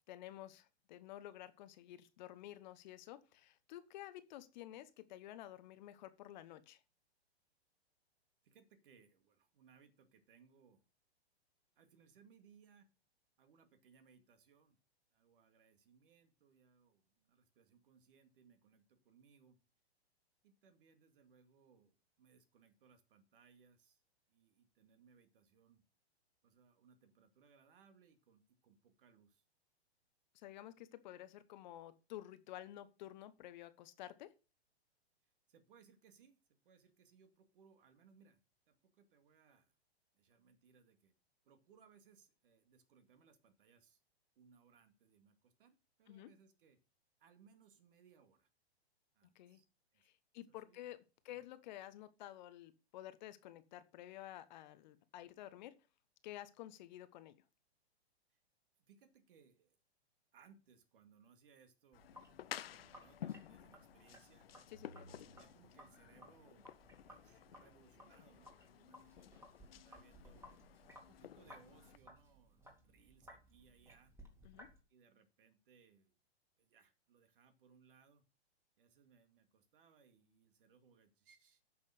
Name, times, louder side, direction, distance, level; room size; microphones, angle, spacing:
voice 1, 0.1-6.8 30.3-34.3 46.1-46.3 49.3-49.6 50.0-55.8 56.2-57.4 64.7-65.1 74.4-74.7, left 13 dB, 45° left, 1.0 m, -52 dB
voice 2, 8.4-10.9 11.8-12.9 13.4-14.8 15.1-19.6 20.4-24.0 24.3-25.8 26.4-29.4 35.5-39.7 40.1-41.1 41.4-44.0 44.4-46.8 47.2-48.5 49.1-49.6 49.9-50.1 50.5-50.8 51.3-51.4 58.3-58.4 58.8-59.8 60.3-62.0 62.7-64.5 65.1-69.3 69.7-70.5 71.0-74.1 74.4-74.5 74.9-76.1 76.6-78.2 78.8-81.6, right 6 dB, 55° right, 2.3 m, -68 dB
sound 1, 61.9-72.0, left 11 dB, 65° left, 0.7 m, -53 dB
Sink (filling or washing), 61.9-74.8, equal, 10° right, 2.5 m, -60 dB
8.5 x 6.3 x 6.6 m
figure-of-eight pair, 115°, 32 cm